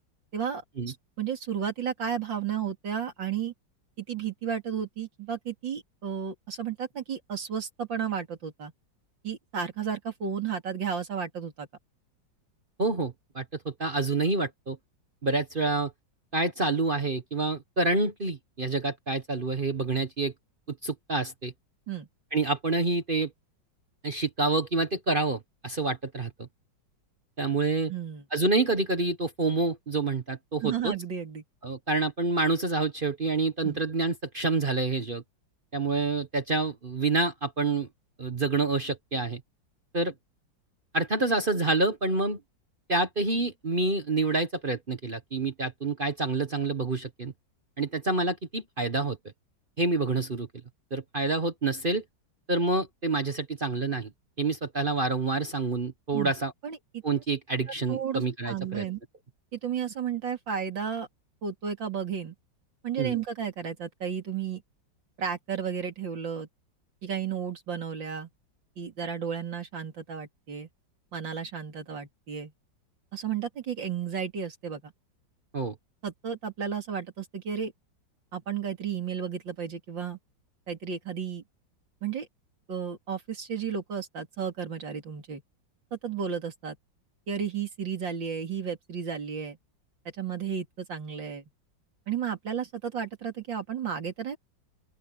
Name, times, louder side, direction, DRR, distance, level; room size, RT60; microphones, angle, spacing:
voice 1, 0.3-3.5 4.0-8.7 9.2-11.7 21.9-22.1 27.9-28.3 30.6-31.4 33.6-33.8 56.1-56.3 56.6-56.8 57.9-59.0 59.5-61.1 61.4-62.4 62.8-64.6 65.2-66.5 67.0-68.3 68.8-70.7 71.1-72.5 73.1-74.9 76.0-77.7 78.3-80.2 80.7-81.4 82.0-82.3 82.7-85.4 85.9-86.8 87.3-89.6 90.2-91.5 92.1-94.4, right 7 dB, 75° right, 3.5 m, -33 dB
voice 2, 12.8-14.8 15.2-15.9 16.3-20.3 20.7-21.5 22.3-23.3 24.0-26.5 27.4-27.9 28.3-30.9 31.6-35.2 35.7-37.9 38.2-39.4 39.9-40.1 40.9-42.4 42.9-47.3 47.8-49.2 49.8-50.5 50.9-52.0 52.5-54.1 54.4-56.5 57.0-58.8 63.0-63.1 75.5-75.7, right 3 dB, 30° right, 1.2 m, -27 dB
open air
omnidirectional pair, 2.0 m